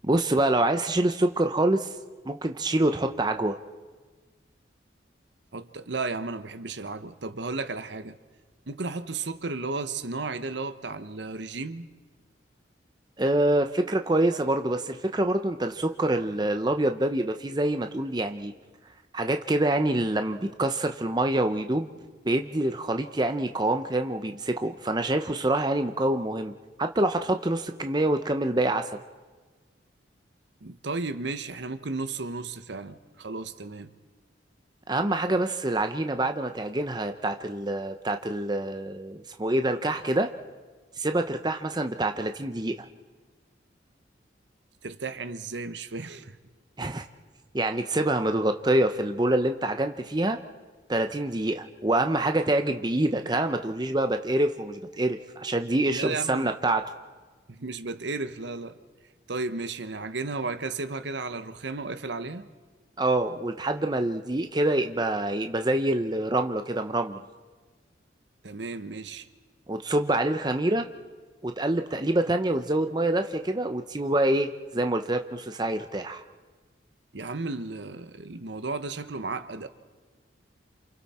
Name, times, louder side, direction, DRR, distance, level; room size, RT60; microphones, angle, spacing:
voice 1, 0.0-1.9 2.2-3.6 13.2-18.5 19.1-21.9 22.2-26.5 26.8-29.0 34.9-40.3 41.0-42.9 46.8-47.0 47.5-50.4 50.9-56.8 63.0-67.2 69.7-70.9 71.4-76.2, right 1 dB, 20° right, 7 dB, 0.7 m, -26 dB
voice 2, 5.5-8.2 8.7-11.9 30.6-33.9 44.8-46.4 55.9-56.5 57.5-58.8 59.3-62.5 68.4-69.3 77.1-79.7, right 3 dB, 70° right, 11 dB, 1.0 m, -34 dB
28.5 x 28.0 x 4.3 m, 1.4 s
head